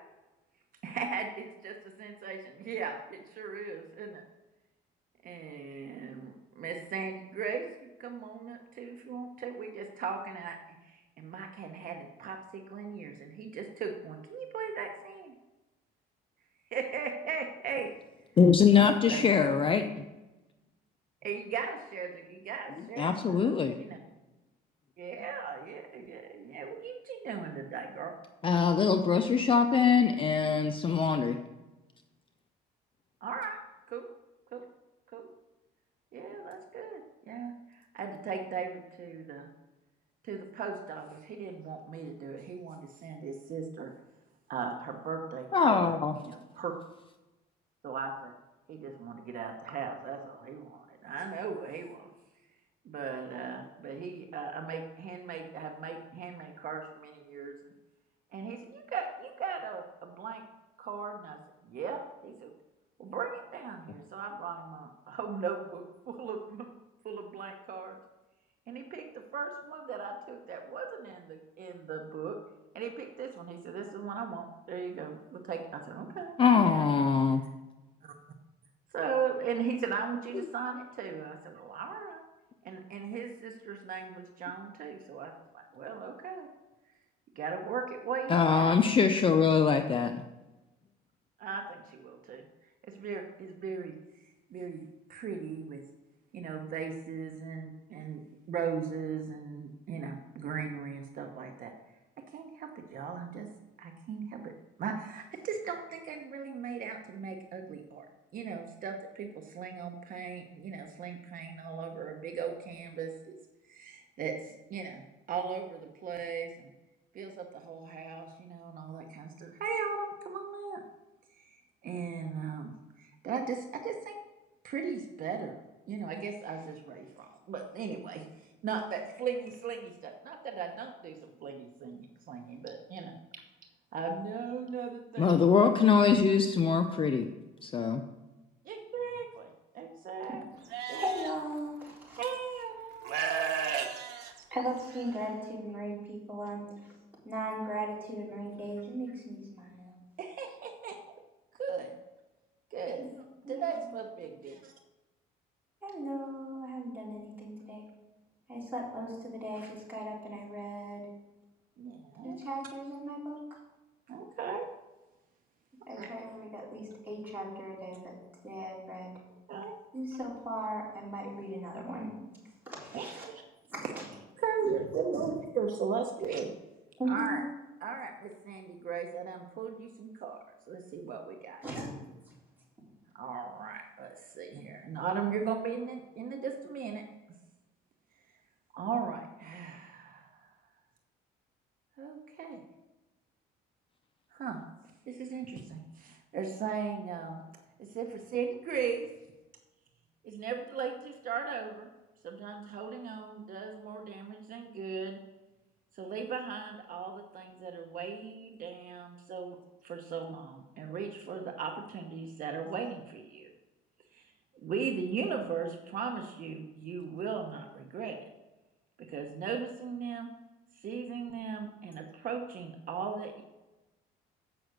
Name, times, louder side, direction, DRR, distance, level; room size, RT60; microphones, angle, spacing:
voice 1, 0.8-4.2 5.2-10.6 10.8-15.3 16.7-17.9 19.1-19.6 21.2-23.5 23.8-24.0 25.0-28.1 33.2-33.6 33.9-34.1 34.5-34.7 35.1-35.3 36.1-37.0 37.3-39.5 40.2-43.9 44.5-46.7 47.8-48.3 48.7-52.1 52.8-57.5 58.3-60.4 60.8-61.4 61.6-62.5 63.0-66.7 67.0-68.0 68.7-72.4 72.7-76.9 78.0-78.1 78.9-82.2 82.6-86.5 87.4-88.7 91.4-92.4 92.9-94.0 94.5-95.8 96.3-98.2 98.5-101.7 102.3-103.5 103.8-104.5 104.8-108.1 108.3-113.4 113.7-115.0 115.3-116.7 117.1-120.8 121.4-124.2 124.6-125.5 125.9-128.3 128.6-133.4 133.9-135.5 138.6-140.4 140.9-141.0 142.2-144.0 150.2-151.1 151.6-152.0 152.7-153.1 153.4-154.7 161.8-162.4 164.1-164.7 165.9-166.1 169.5-169.7 172.9-173.4 174.4-176.5 177.1-177.4 177.8-180.4 180.7-181.6 183.1-187.0 188.7-190.5 192.0-192.6 194.3-194.6 195.1-197.4 197.8-199.1 200.2-201.9 202.2-205.2 206.0-209.6 209.8-213.5 214.1-214.2 214.6-218.2 219.0-220.3 220.8-223.4, right 6 dB, 55° right, 4 dB, 1.0 m, -38 dB
voice 2, 18.4-20.0 23.0-23.7 28.4-31.4 45.5-46.2 76.4-77.4 88.3-90.1 135.2-137.3 137.6-138.0, left 6 dB, 30° left, 7 dB, 0.6 m, -24 dB
Livestock farm animals working animals, 140.7-141.3 142.3-142.4 143.0-145.1, right 8 dB, 80° right, 1.0 m, -33 dB
voice 3, 140.9-142.2 144.5-146.9 147.2-150.0 152.9-153.1 153.5-153.6 155.8-157.8 158.5-161.0 162.2-163.4 165.9-168.2 168.4-169.1 169.9-172.1 172.7-173.3 173.7-174.1 174.6-174.7 175.1-175.3 177.0-177.4 181.6-181.9, right 1 dB, 10° right, -5 dB, 3.8 m, -38 dB
7.8 x 5.8 x 6.5 m, 1.0 s
cardioid pair, 110°, 17 cm